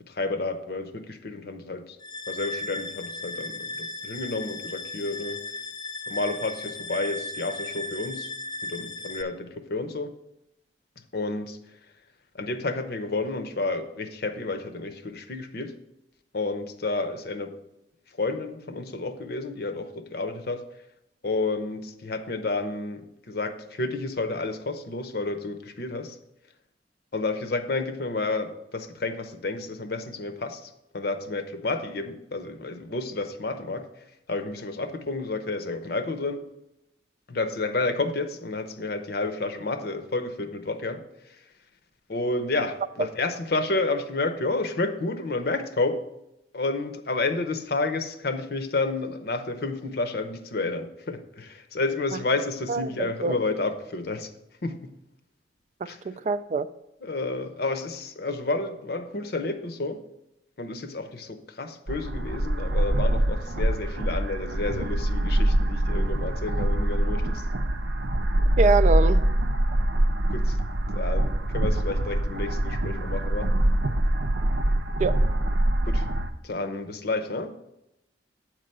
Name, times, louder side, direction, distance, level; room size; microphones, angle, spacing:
voice 1, 0.0-2.0 2.3-5.4 6.1-8.3 8.6-10.1 11.1-11.8 12.3-15.7 16.3-17.5 18.1-20.6 21.2-26.2 27.1-36.4 37.3-41.5 42.1-46.0 46.5-54.3 54.6-54.9 55.8-56.0 57.0-60.0 60.6-67.5 70.3-70.6 70.9-73.5 75.9-76.1 76.4-77.5, left 3 dB, 60° left, 0.7 m, -30 dB
sound 1, 2.0-9.2, left 2 dB, 25° left, 0.4 m, -36 dB
voice 2, 56.1-56.7 68.6-69.2 75.0-75.1, right 3 dB, 40° right, 0.3 m, -23 dB
sound 2, 61.9-76.3, right 1 dB, 85° right, 0.7 m, -24 dB
7.5 x 5.0 x 6.6 m
head